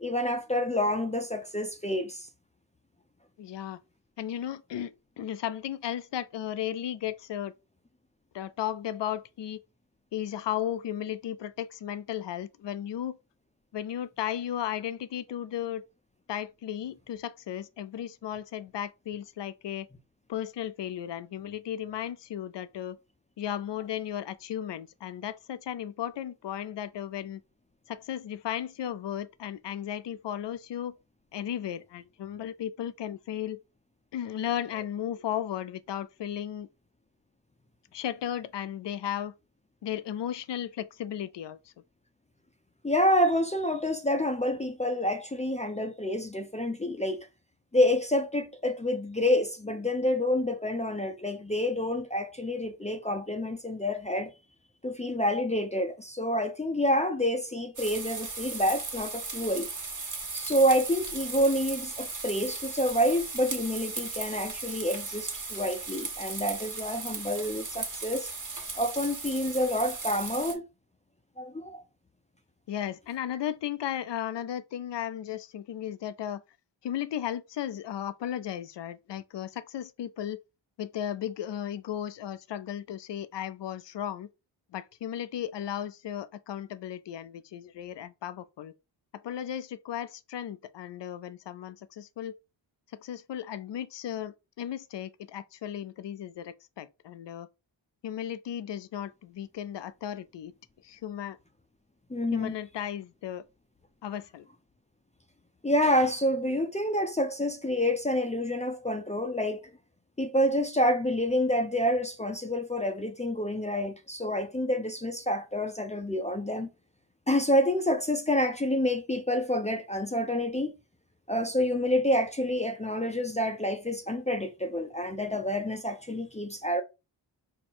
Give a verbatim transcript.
even after long the success fades. Yeah, and you know, something else that uh, rarely gets uh, t- talked about he is how humility protects mental health. When you when you tie your identity to the tightly to success, every small setback feels like a personal failure, and humility reminds you that uh, you are more than your achievements. And that's such an important point that uh, when success defines your worth and anxiety follows you everywhere, and humble people can fail, learn, and move forward without feeling shattered, and they have their emotional flexibility also. Yeah, I've also noticed that humble people actually handle praise differently. Like they accept it, it with grace, but then they don't depend on it. Like they don't actually replay compliments in their head to feel validated. So I think yeah, they see praise as a feedback, not a fuel. So I think ego needs a praise to survive, but humility can actually exist quietly, and that is why humble success often feels a lot calmer. Yes, and another thing I uh, another thing I'm just thinking is that uh, humility helps us uh, apologize, right? Like uh, success people with uh, big uh, egos uh, struggle to say I was wrong, but humility allows uh, accountability, and which is rare and powerful. Apologize requires strength, and uh, when someone successful successful admits uh, a mistake, it actually increases the respect. And uh, humility does not weaken the authority; it huma Mhm. humanize the ourselves. Yeah, so do you think that success creates an illusion of control? Like people just start believing that they are responsible for everything going right. So I think they dismiss factors that are beyond them. So I think success can actually make people forget uncertainty. Uh, so humility actually acknowledges that life is unpredictable and that awareness actually keeps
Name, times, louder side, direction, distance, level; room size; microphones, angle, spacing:
voice 1, 0.0-2.3 42.8-47.3 47.7-54.3 54.8-59.7 60.3-68.3 68.8-70.7 71.4-71.8 102.1-102.5 105.6-109.7 110.2-116.7 117.3-120.7 121.3-126.8, left 1 dB, 15° left, 0.6 m, -28 dB
voice 2, 3.4-3.8 4.2-7.5 8.3-9.6 10.1-13.2 13.7-15.8 16.3-19.9 20.3-23.0 23.4-27.4 27.9-30.9 31.3-33.6 34.1-36.7 37.9-39.3 39.8-41.6 72.7-76.4 76.8-80.4 80.8-84.3 84.7-88.7 89.2-92.3 93.0-97.5 98.0-100.5 100.8-101.4 102.3-103.4 104.0-104.5, left 10 dB, 65° left, 0.6 m, -35 dB
sound 1, 57.8-70.5, right 3 dB, 40° right, 1.4 m, -37 dB
4.4 x 2.3 x 4.3 m
cardioid pair, 70°, 46 cm